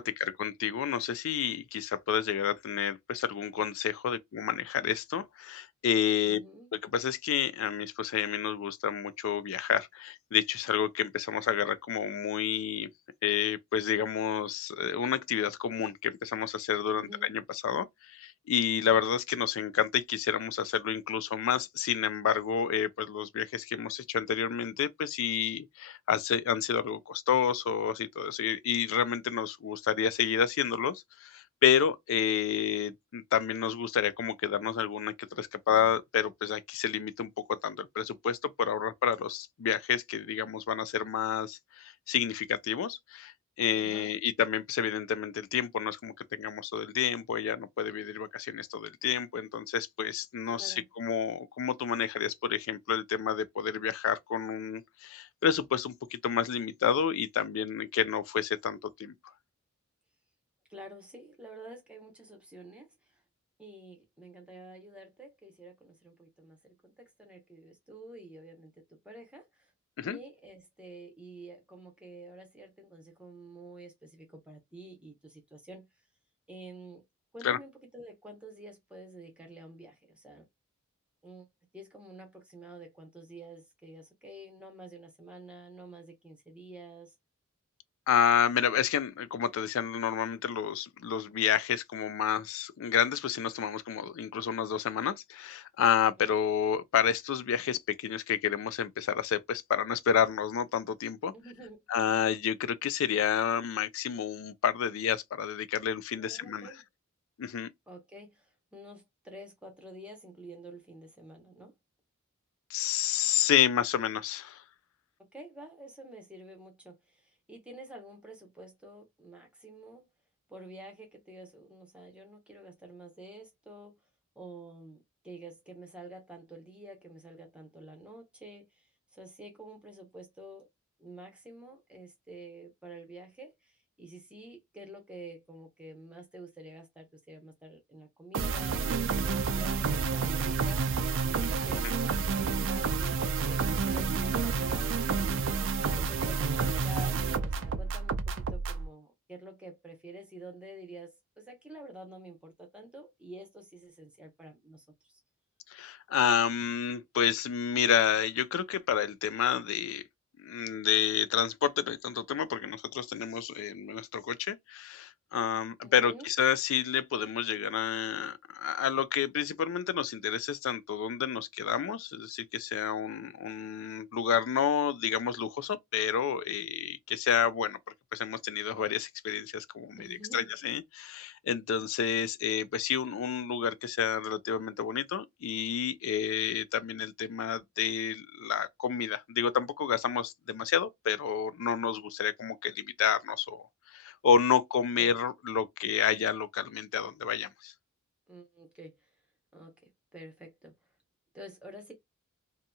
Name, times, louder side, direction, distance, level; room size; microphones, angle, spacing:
voice 1, 0.0-6.4 6.7-12.9 13.2-43.3 43.6-59.1 70.0-70.2 77.4-77.6 88.1-101.3 101.9-106.7 107.4-107.7 112.7-114.6 155.7-160.0 160.4-177.8 178.1-193.6 193.9-197.7, left 8 dB, 60° left, 0.3 m, -29 dB
voice 2, 6.2-6.7 17.0-17.3 43.7-44.2 50.5-50.8 60.7-63.1 63.6-68.7 69.0-69.7 70.0-75.9 76.5-77.0 77.3-80.4 81.2-81.5 81.7-87.1 96.2-96.3 101.3-101.8 106.1-106.8 107.9-111.7 115.2-120.0 120.5-123.9 124.4-128.9 129.1-130.7 131.0-145.6 146.0-155.2 165.8-166.3 180.0-180.5 195.0-195.2 198.3-199.0 199.5-199.7 200.1-200.7 201.3-201.9, right 1 dB, 5° right, 0.8 m, -49 dB
sound 1, 138.3-148.9, right 5 dB, 60° right, 0.4 m, -29 dB
2.7 x 2.6 x 2.2 m
head